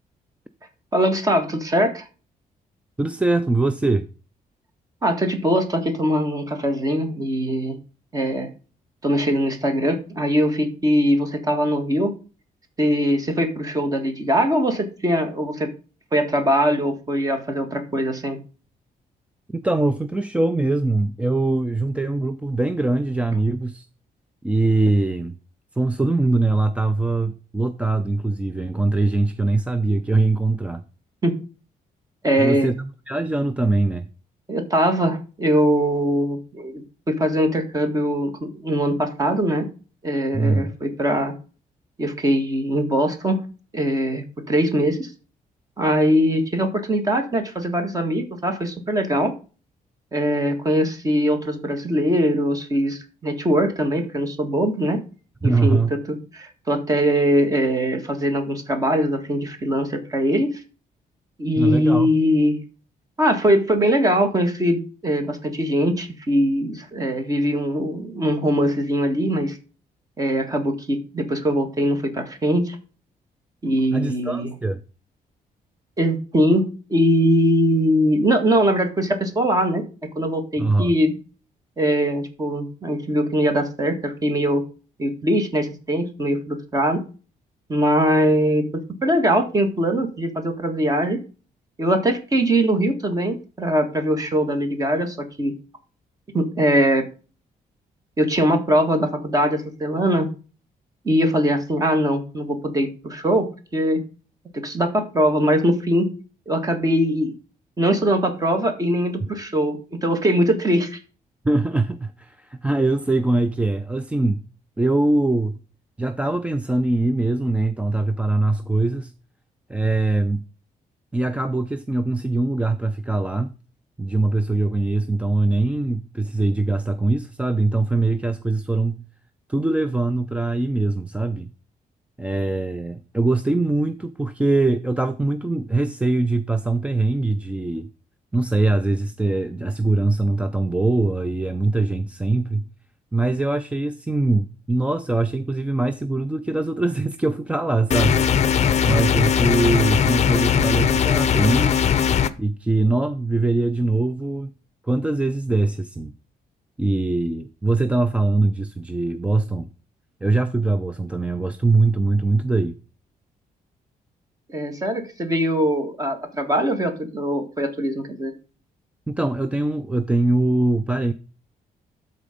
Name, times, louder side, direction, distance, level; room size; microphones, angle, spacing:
voice 1, 0.9-2.1 5.0-7.8 8.1-8.5 9.0-12.2 12.8-15.7 16.1-18.4 31.2-31.3 32.2-32.7 34.5-39.7 40.0-41.3 42.0-43.4 43.7-45.1 45.8-49.3 50.1-55.0 55.4-55.8 56.1-60.6 61.4-62.6 63.2-69.6 70.2-72.8 73.6-74.5 76.0-81.2 81.8-84.6 85.0-87.0 87.7-91.2 91.8-95.5 96.3-97.0 98.2-100.3 101.0-103.5 103.7-104.0 104.5-106.1 106.5-107.3 107.8-111.0 164.5-168.3, equal, 25° right, 1.7 m, -21 dB
voice 2, 3.0-4.1 19.5-23.9 24.4-25.4 25.7-30.8 32.4-34.1 40.3-40.7 55.4-56.0 61.5-62.1 73.9-74.8 80.6-80.9 111.4-114.4 114.8-115.6 116.0-119.1 119.7-120.4 121.1-123.5 124.0-129.0 129.5-131.5 132.2-137.9 138.3-142.7 143.1-148.3 148.8-151.8 152.4-154.5 154.8-156.1 156.8-159.7 160.2-162.8 169.1-171.1, right 2 dB, 10° right, 0.4 m, -22 dB
sound 1, 147.9-152.3, left 8 dB, 45° left, 0.6 m, -19 dB
12.5 x 4.2 x 5.1 m
cardioid pair, 145°, 15 cm